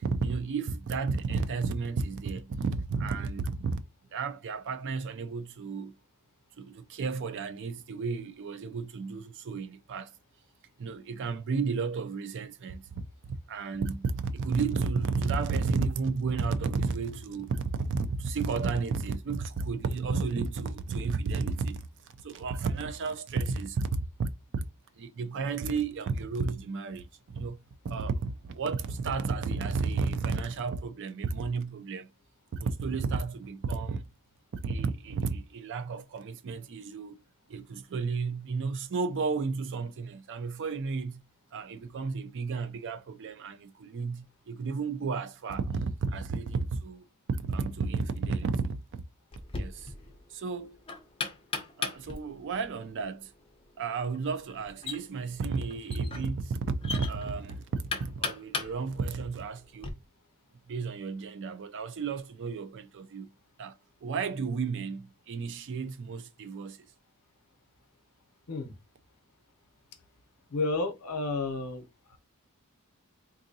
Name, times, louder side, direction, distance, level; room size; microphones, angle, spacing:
voice 1, 0.0-3.8 4.1-5.9 6.6-10.1 10.8-21.9 22.2-24.7 25.0-32.1 32.5-34.1 34.6-37.2 37.5-41.2 41.5-47.0 47.4-49.0 49.5-49.9 50.3-50.8 51.8-53.3 53.8-59.9 60.7-63.3 63.6-66.9, right 4 dB, 55° right, 0.4 m, -32 dB
Knock, 49.3-59.9, left 4 dB, 25° left, 0.6 m, -39 dB
voice 2, 70.5-71.8 72.1-72.2, left 3 dB, 85° left, 0.6 m, -31 dB
3.6 x 2.6 x 2.6 m
head